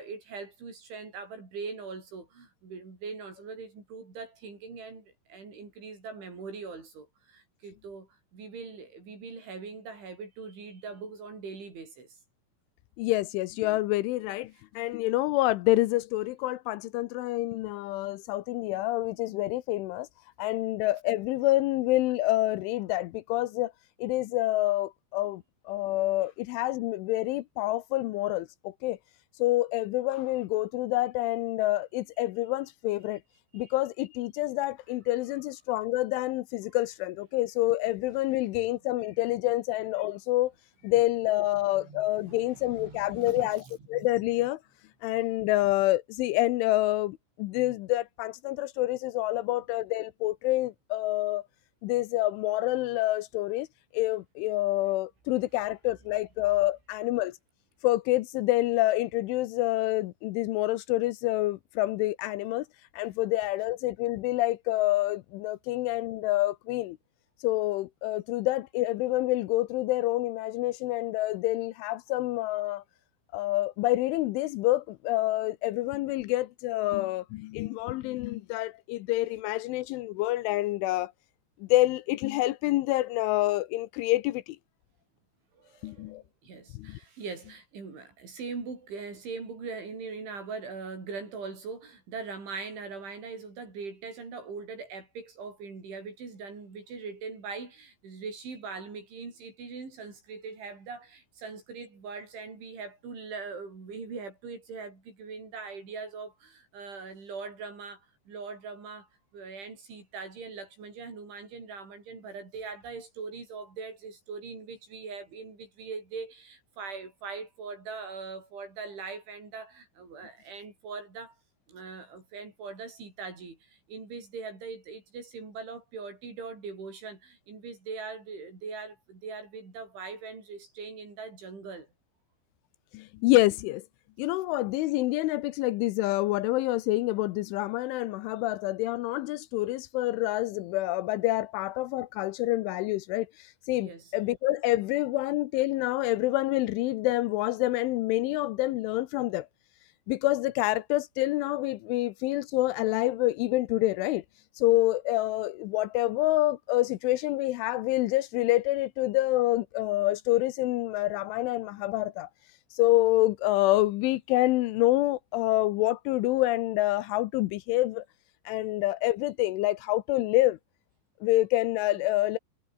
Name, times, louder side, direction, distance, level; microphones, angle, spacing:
voice 1, 0.0-12.2 33.5-33.7 41.7-43.6 43.9-44.1 85.5-109.1 109.3-121.4 121.7-131.9 143.8-144.1, right 4 dB, 65° right, 10.5 m, -41 dB
voice 2, 13.0-20.1 20.4-23.7 24.0-29.0 29.4-33.2 33.5-40.5 40.8-43.6 43.9-44.6 45.0-51.4 51.8-53.7 53.9-57.4 57.8-62.7 62.9-67.0 67.4-72.8 73.3-81.1 81.6-84.6 85.8-86.2 86.7-87.0 132.9-133.8 134.2-143.3 143.7-149.5 150.1-154.2 154.6-162.3 162.7-168.0 168.5-170.6 171.2-172.4, left 17 dB, 85° left, 3.1 m, -27 dB
omnidirectional pair, 5.8 m